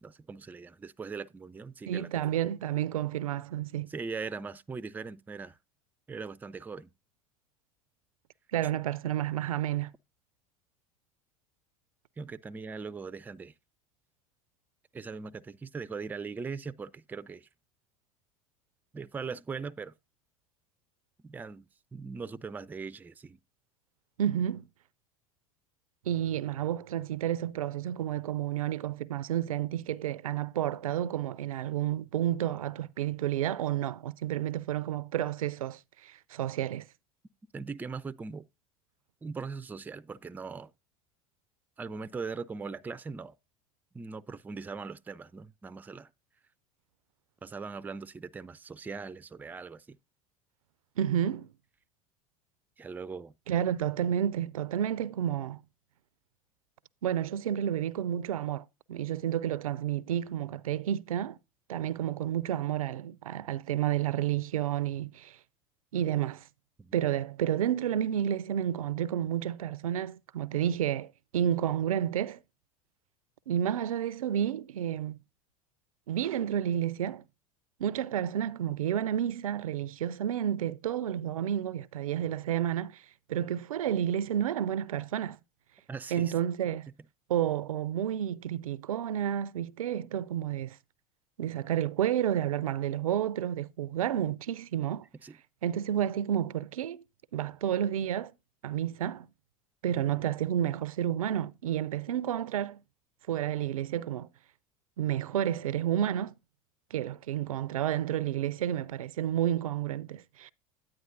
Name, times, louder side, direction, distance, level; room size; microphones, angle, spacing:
voice 1, 0.0-2.1 3.9-5.6 6.1-6.9 12.2-13.5 14.9-17.5 18.9-19.9 21.2-23.4 37.5-38.4 39.2-40.7 41.8-43.3 43.9-46.1 47.4-50.0 52.8-53.3 66.8-66.9 85.9-86.3 95.2-95.4, right 4 dB, 10° right, 0.3 m, -40 dB
voice 2, 1.9-3.9 8.5-9.9 24.2-24.6 26.1-36.9 51.0-51.5 53.5-55.6 57.0-61.4 61.7-65.4 65.9-66.5 66.9-72.4 73.5-75.2 76.1-77.2 77.8-83.0 83.3-85.4 86.1-86.9 87.3-90.8 91.4-95.1 95.6-97.0 97.3-98.3 98.6-99.3 99.8-102.8 103.3-104.3 105.0-106.3 106.9-110.5, right 10 dB, 75° right, 0.4 m, -30 dB
9.6 x 9.0 x 2.5 m
hypercardioid pair, 80°, 18 cm